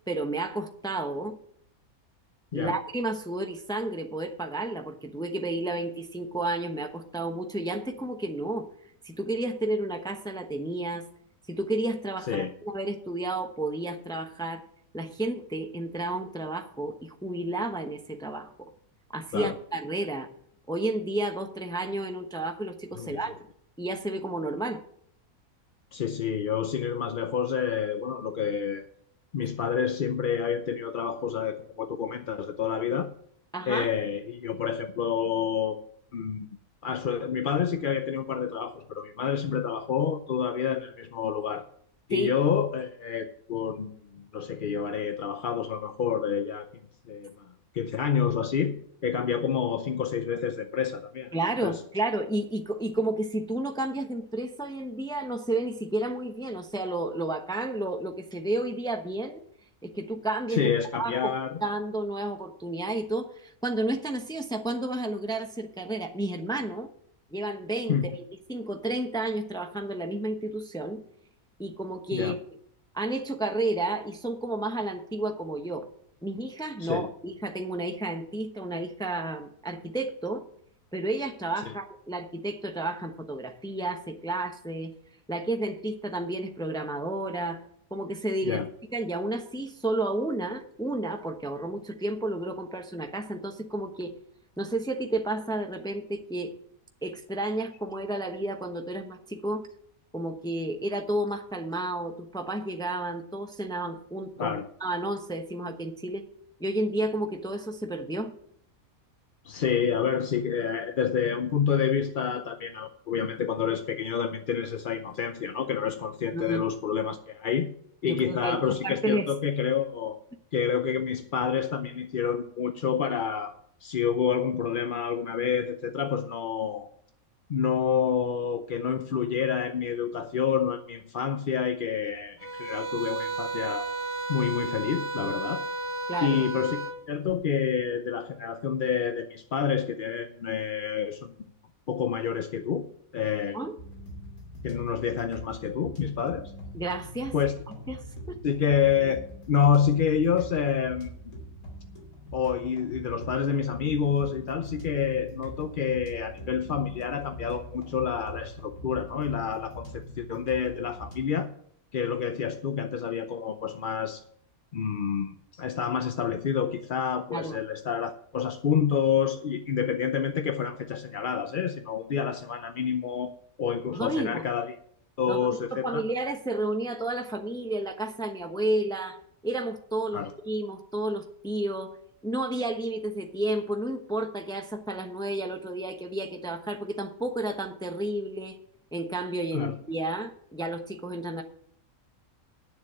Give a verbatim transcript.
pero me ha costado Ya. lágrimas, sudor y sangre poder pagarla, porque tuve que pedirla veinticinco años, me ha costado mucho, y antes como que no. Si tú querías tener una casa, la tenías. Si tú querías Sí. trabajar sin haber estudiado, podías trabajar. La gente entraba a un trabajo y jubilaba en ese trabajo. Hacían Claro. carrera. Hoy en día, dos, tres años en un trabajo y los chicos se van. Y ya se ve como normal. Sí, sí, yo sin ir más lejos, eh, bueno, lo que mis padres siempre habían tenido trabajos, eh, como tú comentas, de toda la vida. Ajá. Eh, y yo, por ejemplo, mm, a su- mi padre sí que había tenido un par de trabajos, pero mi madre siempre trabajó toda la vida en el mismo lugar. Y Sí, yo, eh, eh, con, no sé qué llevaré trabajados, a lo mejor eh, ya quince ma- quince años o así, he cambiado como cinco o seis veces de empresa también. claro, Entonces, claro. Y, y, co- y como que si tú no cambias de empresa hoy en día, no se ve ni siquiera muy bien. O sea, lo, lo bacán, lo, lo que se ve hoy día bien, es que tú cambies sí, de es trabajo, cambiar. buscando nuevas oportunidades y todo. Cuando no es tan así, o sea, ¿cuándo vas a lograr hacer carrera? Mis hermanos llevan veinte, Mm, veinticinco, treinta años trabajando en la misma institución y como ya, que han hecho carrera y son como más a la antigua como yo. Mis hijas no, sí, hija, tengo una hija dentista, una hija arquitecto, pero ellas trabajan, sí, la arquitecto trabaja en fotografía, hace clases, la que es dentista también es programadora, como que se ya, diversifican y aún así solo a una, una, porque ahorró mucho tiempo, logró comprarse una casa, entonces como que, no sé si a ti te pasa de repente que extrañas cómo era la vida cuando tú eras más chico, como que era todo más calmado, tus papás llegaban, todos cenaban juntos, claro. a once, decimos aquí en Chile, y hoy en día como que todo eso se perdió. Sí, a ver, sí, que, eh, desde un punto de vista también, ¿no? Obviamente cuando eres pequeño también tienes esa inocencia, ¿no? Que no eres consciente de Mm, los problemas que hay y yo creo que quizá, hay pero dos sí que es partes de cierto eso. que creo, que creo que mis padres también hicieron mucho para, si hubo algún problema alguna vez, etcétera, pues no, no, que no influyera en mi educación o en mi infancia y que en general tuve una infancia muy, muy feliz, la verdad. Claro. Y, pero sí que es cierto que de la generación de, de mis padres, que tienen, eh, son un poco mayores que tú, eh, ¿No? tienen unos diez años más que tú, mis padres, Gracias, pues gracias. sí que, no, sí que ellos, eh, o, y, y de los padres de mis amigos y tal, sí que noto que a nivel familiar ha cambiado mucho la, la estructura, ¿no? Y la, la concepción de, de la familia, que es lo que decías tú, que antes había como pues más, mmm, estaba más establecido quizá pues el Claro. estar haciendo cosas juntos, y- independientemente que fueran fechas señaladas, ¿eh? Sino un día a la semana mínimo o Los incluso cenar domingos. cada día, Los todos, domingos etcétera. familiares se reunía toda la familia en la casa de mi abuela, éramos todos los Claro, primos, todos los tíos, no había límites de tiempo, no importa quedarse hasta las nueve y al otro día que había que trabajar, porque tampoco era tan terrible. En cambio, hoy en claro. día ya los chicos entran a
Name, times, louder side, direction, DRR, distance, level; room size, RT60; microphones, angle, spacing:
voice 1, 0.1-1.4 2.5-8.7 9.0-11.1 11.5-14.6 14.9-18.7 19.1-20.3 20.7-23.4 23.8-24.8 33.5-33.9 42.1-42.3 51.3-59.4 59.8-61.3 61.6-66.9 67.3-68.1 68.5-71.0 71.6-72.4 72.9-75.8 76.2-80.4 80.9-84.9 85.3-87.6 87.9-88.6 88.9-94.1 94.6-96.5 97.0-99.7 100.1-104.5 104.8-106.3 106.6-108.3 116.3-116.6 118.0-118.6 118.8-119.3 136.1-136.5 143.5-143.8 146.7-147.3 147.9-148.0 148.3-148.4 167.3-167.6 173.9-174.4 175.3-181.9 182.2-188.6 188.9-191.4, right 1 dB, 5° left, 5 dB, 0.7 m, -31 dB
voice 2, 25.9-28.9 29.3-33.1 33.7-35.8 36.1-36.5 36.8-41.6 42.1-46.7 47.1-47.3 47.7-48.7 49.0-51.3 51.6-51.8 60.5-61.5 67.9-68.1 72.1-72.4 76.8-77.1 81.7-81.8 88.4-88.7 104.4-104.6 109.4-117.7 118.0-120.2 120.5-123.5 123.8-126.9 127.5-133.9 134.3-135.6 136.2-136.8 137.1-141.5 141.9-142.8 143.1-143.6 144.6-146.5 147.3-147.5 148.4-151.1 152.3-161.5 161.9-164.2 164.7-173.3 173.6-174.7 175.2-176.0 180.1-180.3 189.5-189.8, left 8 dB, 50° left, 7 dB, 0.6 m, -28 dB
sound 1, 132.4-137.0, right 3 dB, 25° right, 0.9 m, -33 dB
sound 2, 143.8-161.2, equal, 90° left, 3.4 m, -43 dB
9.7 x 7.1 x 7.6 m, 0.65 s
omnidirectional pair, 1.5 m